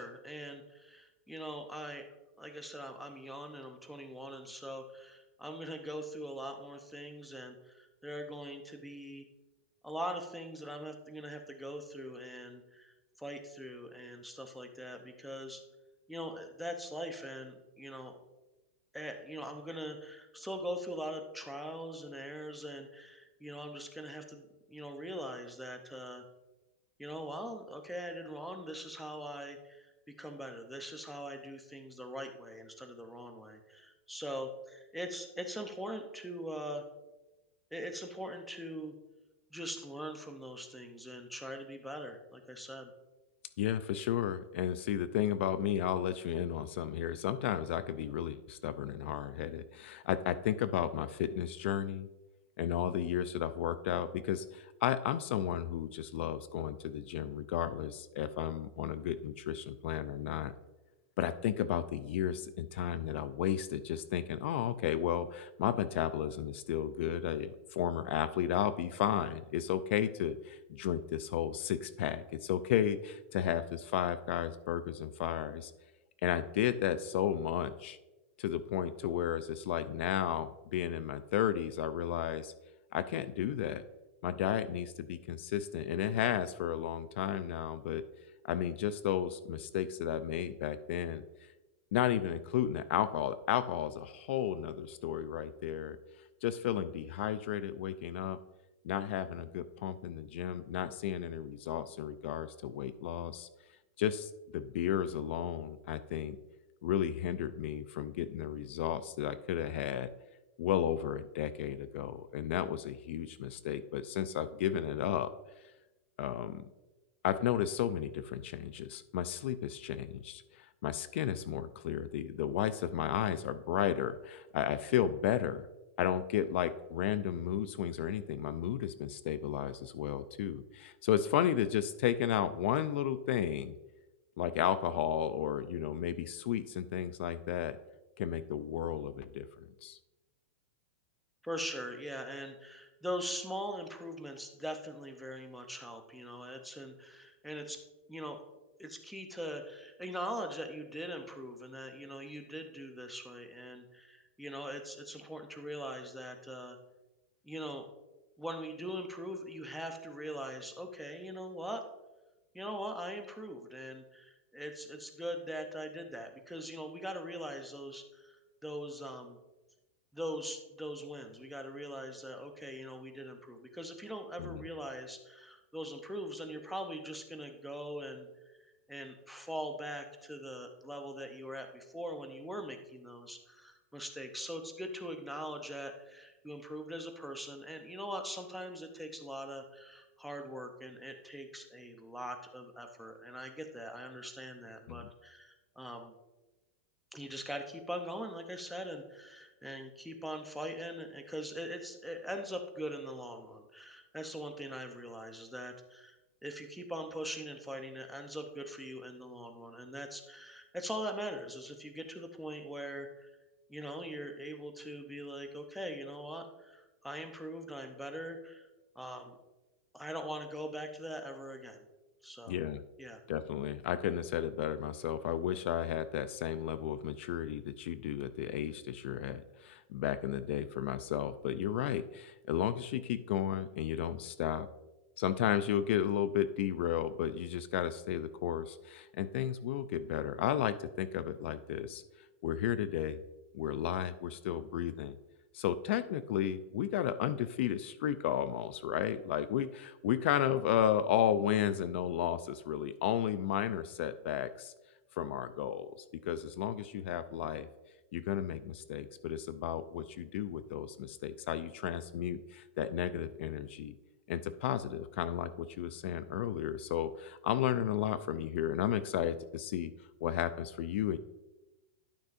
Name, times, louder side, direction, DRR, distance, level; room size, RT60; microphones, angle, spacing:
voice 1, 0.0-2.0 2.4-9.2 9.8-15.6 16.1-18.1 18.9-26.2 27.0-29.9 30.2-36.8 37.7-38.9 39.5-42.9 141.4-147.8 148.1-148.4 148.8-156.8 157.4-157.8 158.4-161.8 162.5-168.4 168.6-169.4 170.1-196.1 197.1-206.2 206.4-213.3 213.7-218.7 219.0-219.3 219.9-221.8 222.2-222.6 223.0-223.2, equal, ahead, 4 dB, 0.6 m, -42 dB
voice 2, 43.6-52.1 52.6-60.5 61.2-75.7 76.2-78.0 78.4-82.5 82.9-83.8 84.2-88.1 88.4-91.2 91.9-96.0 96.4-98.4 98.8-103.5 104.0-106.4 106.8-110.1 110.6-115.3 116.2-116.7 117.2-125.7 126.0-133.7 134.4-137.8 138.2-139.5 139.8-140.0 174.4-174.6 194.9-195.0 222.5-222.8 223.3-234.7 235.2-242.0 242.4-243.2 243.5-245.2 245.5-254.7 255.2-257.7 258.1-264.0 264.3-269.9 270.2-271.2, left 10 dB, 60° left, 14 dB, 0.4 m, -33 dB
11.5 x 6.2 x 2.5 m, 1.1 s
supercardioid pair, 165°, 7 cm